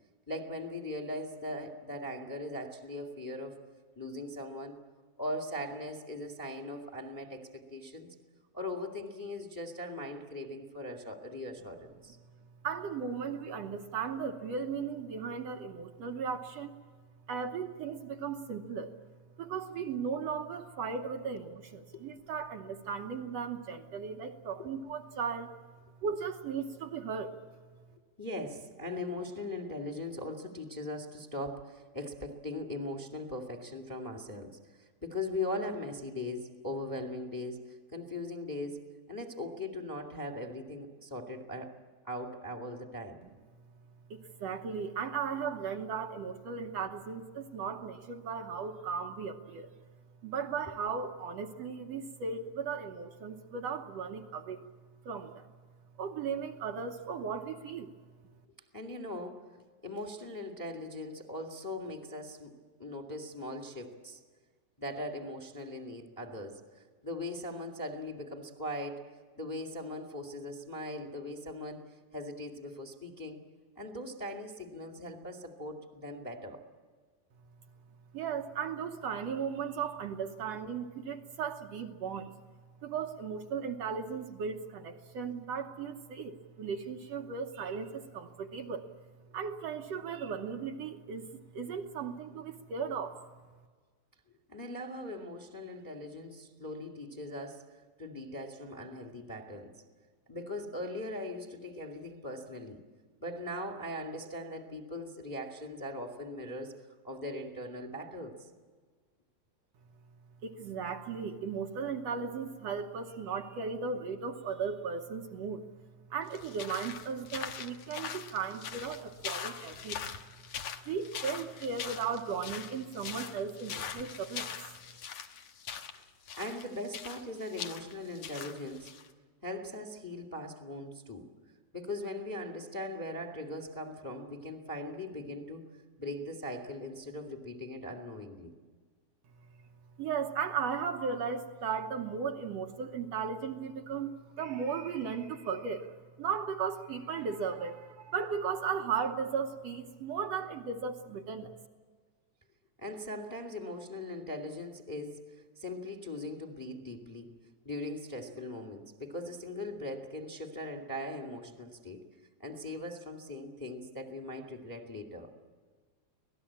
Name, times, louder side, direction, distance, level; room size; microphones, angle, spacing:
voice 1, 0.3-3.6 3.9-4.8 5.2-8.1 8.5-12.2 21.9-22.3 24.6-24.7 28.2-38.8 39.1-41.7 42.0-43.2 50.7-50.8 58.7-59.5 59.8-64.2 64.8-73.4 73.7-76.6 94.5-99.8 100.3-102.8 103.2-108.5 125.9-126.0 126.4-128.9 129.4-131.3 131.7-135.7 136.0-138.5 152.8-157.3 157.6-162.0 162.4-165.3, left 1 dB, 10° left, 1.6 m, -40 dB
voice 2, 12.6-16.8 17.3-19.0 19.4-25.5 26.0-27.4 44.1-49.7 50.2-54.6 55.0-55.5 56.0-57.9 78.1-82.4 82.8-88.9 89.3-93.2 110.4-115.7 116.1-120.0 120.9-124.6 140.0-151.5, right 6 dB, 65° right, 2.1 m, -36 dB
Walking - Sand, 116.3-129.1, left 8 dB, 65° left, 2.2 m, -42 dB
26.0 x 18.5 x 8.6 m
omnidirectional pair, 3.3 m